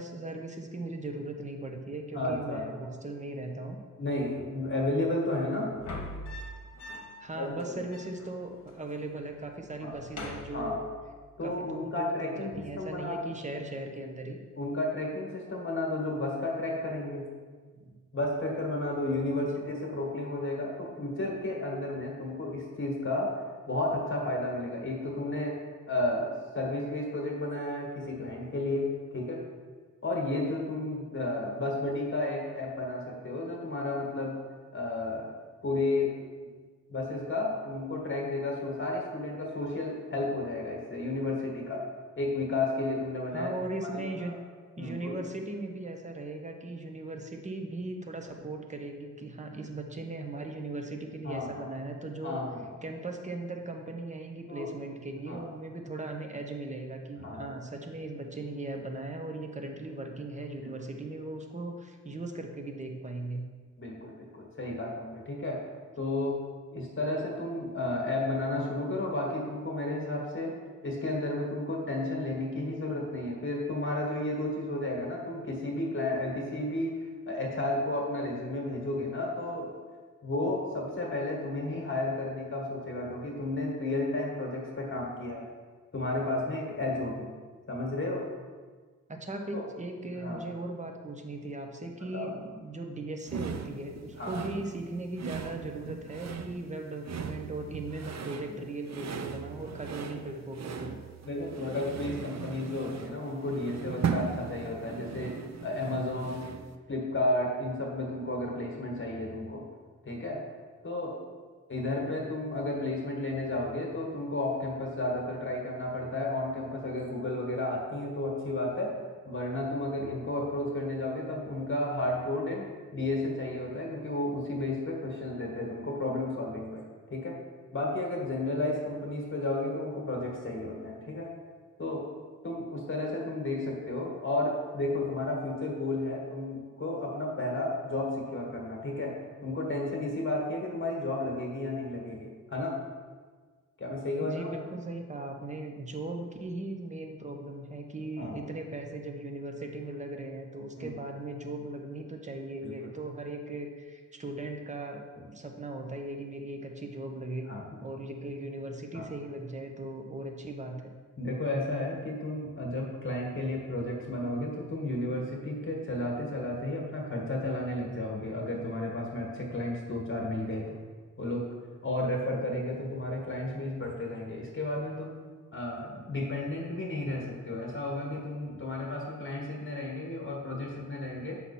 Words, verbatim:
Services की मुझे ज़रूरत नहीं पड़ती है क्योंकि अच्छा। मैं हॉस्टल में ही रहता हूँ। नहीं, अवेलेबल तो है ना? हाँ, बस सर्विसेज़ तो अवेलेबल है, काफ़ी सारी बसेज़ हैं जो हाँ, तो काफ़ी उनका दूर-दूर तक ट्रैकिंग चलती हैं, सिस्टम ऐसा नहीं बना है कि शहर-शहर के अंदर ही। उनका ट्रैकिंग सिस्टम बना दो जो बस का ट्रैक करेंगे। बस ट्रैकर बना दो, यूनिवर्सिटी से प्रोक्लेम हो जाएगा, तो फ्यूचर के अंदर में तुमको इस चीज का बहुत अच्छा फायदा मिलेगा। एक तो तुमने सर्विस बेस्ड प्रोजेक्ट बनाया है किसी क्लाइंट के लिए, ठीक है। और ये जो तुम बस बडी का एक ऐप बना सकते हो जो तुम्हारा मतलब अ, पूरे बसेस का तुमको ट्रैक देगा, सो सारे स्टूडेंट का सोशल हेल्प हो जाएगा, इससे यूनिवर्सिटी का एक विकास के लिए तुमने हाँ, बनाया तो और इसमें तुम्हारे। यून हम्म, बोलो। यूनिवर्सिटी में भी ऐसा रहेगा कि यूनिवर्सिटी भी थोड़ा सपोर्ट करेगी कि हाँ, इस बच्चे ने हमारी यूनिवर्सिटी के लिए ऐसा हाँ बनाया है, तो जो हाँ हाँ कैंपस के अंदर कंपनी आएंगी तो प्लेसमेंट के लिए, हाँ उनमें भी थोड़ा हमें एज मिलेगा कि हाँ, हाँ सच में इस बच्चे ने ये ऐप बनाया है और ये करंटली वर्किंग है यूनिवर्सिटी में, वो उसको यूज़ करके भी देख पाएंगे। बिल्कुल बिल्कुल सही कहा तुमने, ठीक है। तो इस तरह से तुम ऐप बनाना शुरू करो, बाकी तुमको मेरे हिसाब से इसके अंदर में तुमको टेंशन लेने की ही जरूरत नहीं है। फिर तुम्हारा जो ये दो चीज हो जाएगा ना, तुम किसी भी क्लाइंट किसी भी एचआर को अपना रिज्यूमे भेजोगे ना, तो वो सबसे पहले तुम्हें ही हायर करने का सोचेगा, क्योंकि तुमने रियल टाइम प्रोजेक्ट्स पे काम किया है, तुम्हारे पास में एक एज होगी। समझ रहे हो? अच्छा, आप तो एक, एक मुझे हाँ, और बात पूछनी थी आपसे कि बताओ। जो डीएसए होती है उसको भी हाँ सीखने की ज़्यादा ज़रूरत है कि वेब डेवलपमेंट और इनमें मैं प्रोजेक्ट रियल प्रोजेक्ट बनाऊँ और खाली इन्हीं पे फोकस करूँ। देखो, प्रोडक्ट बेस्ड कंपनी जो होती है ना, उनको डीएसए वगैरह अच्छा चाहिए होता है, जैसे अमेजोन, फ्लिपकार्ट, इन सब में तुमको अगर प्लेसमेंट चाहिए तुमको, ठीक है। तो इधर पे तुम अगर प्लेसमेंट लेने जाओगे तो तुमको ऑफ कैंपस ज़्यादातर ट्राई करना पड़ता है। ऑन कैंपस अगर गूगल वगैरह आती है तो अच्छी बात है, वरना तुम अगर इनको अप्रोच करने जाओगे तब उनका हार्ड कोडेड डीएसए चाहिए होता है, क्योंकि वो उसी बेस पे क्वेश्चंस देते हैं तुमको प्रॉब्लम सॉल्विंग पे, ठीक है। बाकी अगर जनरलाइज कंपनीज पे जाओगे तो उनको प्रोजेक्ट्स चाहिए होते हैं, ठीक है। तो तुम उस तरह से तुम देख सकते हो। और देखो, तुम्हारा फ्यूचर गोल है तुमको अपना पहला जॉब सिक्योर करना, ठीक है। तुमको टेंशन इसी बात की है कि तुम्हारी जॉब लगेगी या नहीं लगेगी, है ना? क्या मैं सही बोल जी रहा हूँ? बिल्कुल सही कहा आपने, जॉब की ही मेन प्रॉब्लम है कि हाँ। इतने पैसे जब यूनिवर्सिटी में लग रहे हैं तो उसके हम्म, बाद में जॉब लगनी तो चाहिए ही। एक बिल्कुल। तो हर एक स्टूडेंट का सपना होता ही है कि मेरी एक अच्छी जॉब लगे, हाँ और ये यूनिवर्सिटी से हाँ। ही लग जाए तो और अच्छी बात है। देखो, ऐसा है कि तुम जब क्लाइंट के लिए प्रोजेक्ट्स बनाओगे तो तुम यूनिवर्सिटी के चलाते चलाते ही अपना खर्चा चलाने लग जाओगे, अगर तुम्हारे पास में अच्छे क्लाइंट्स दो चार मिल गए तो वो लोग और रेफर करेंगे तो तुम्हारे क्लाइंट्स बेस बढ़ते जाएंगे। इसके बाद में तुम डिपेंडेंट भी नहीं रह सकते हो। ऐसा होगा कि तुम तुम्हारे पास में क्लाइंट्स इतने रहेंगे कि और प्रोजेक्ट्स इतने रहेंगे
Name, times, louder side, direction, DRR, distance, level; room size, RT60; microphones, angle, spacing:
voice 1, 0.0-3.8 7.2-10.8 11.4-14.4 17.7-17.9 19.3-19.6 43.3-44.3 44.8-52.4 52.8-63.4 89.1-101.0 144.2-155.0 155.3-157.5 157.8-160.9, right 2 dB, 25° right, 4 dB, 0.8 m, -38 dB
voice 2, 2.1-2.7 4.0-5.7 7.3-7.9 9.8-10.0 10.5-10.8 11.4-13.3 14.6-17.3 18.1-29.5 30.0-34.4 34.7-35.3 35.6-36.2 36.9-41.9 42.2-43.5 43.8-44.4 44.8-45.2 51.2-51.7 52.2-52.7 54.5-54.7 55.3-55.4 57.2-57.4 60.6-60.7 63.8-65.6 66.0-66.4 66.7-70.6 70.8-79.8 80.2-85.5 85.9-87.3 87.7-88.3 89.5-89.6 90.1-90.5 92.0-92.4 94.2-94.4 101.2-106.5 106.9-109.7 110.0-110.4 110.8-111.2 111.7-119.0 119.2-126.8 127.1-127.4 127.7-131.3 131.8-132.1 132.4-142.8 143.8-144.5 148.2-148.4 150.8-150.9 152.6-152.9 155.2-155.3 157.4-157.7 158.9-159.1 161.2-170.8 171.2-171.5 171.8-175.1 175.5-181.4, left 2 dB, 40° left, -1 dB, 1.5 m, -32 dB
sound 1, 5.7-7.3 7.6-7.7 7.9-8.9 9.2-9.5 9.9-11.3 12.5-12.9, left 1 dB, 60° left, 1.2 m, -43 dB
sound 2, 93.3-106.8, right 6 dB, 60° right, 0.5 m, -38 dB
7.8 x 5.7 x 4.2 m, 1.5 s
wide cardioid pair, 145°, 30 cm